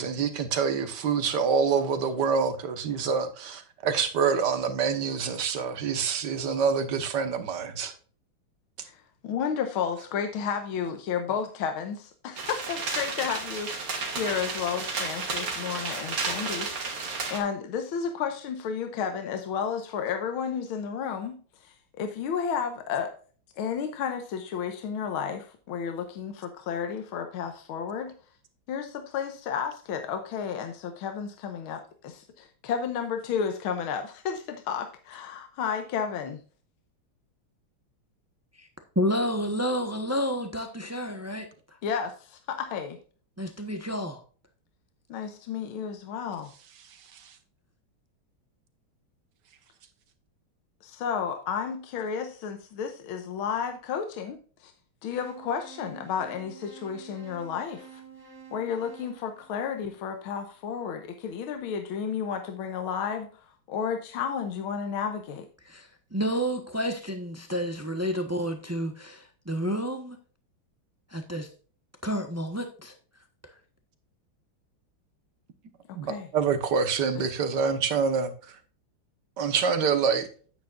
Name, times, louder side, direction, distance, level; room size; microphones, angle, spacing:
voice 1, 0.0-7.9 47.1-47.3 75.9-78.6 79.4-80.3, right 6 dB, 60° right, 1.6 m, -26 dB
voice 2, 8.9-16.7 17.3-21.4 22.0-23.1 23.6-28.1 28.7-36.4 41.8-43.0 45.1-46.5 50.8-54.4 54.6-54.7 55.0-58.0 58.5-63.3 63.7-65.5 76.0-76.3 77.2-77.3, left 7 dB, 75° left, 1.8 m, -32 dB
sound 1, 12.4-17.4, right 4 dB, 80° right, 2.9 m, -32 dB
voice 3, 38.9-41.5 43.4-44.2 65.7-70.2 71.1-71.5 72.0-72.9, equal, 20° right, 0.4 m, -30 dB
sound 2, 55.1-60.2, right 7 dB, 45° right, 2.8 m, -49 dB
9.3 x 9.2 x 2.4 m
omnidirectional pair, 2.3 m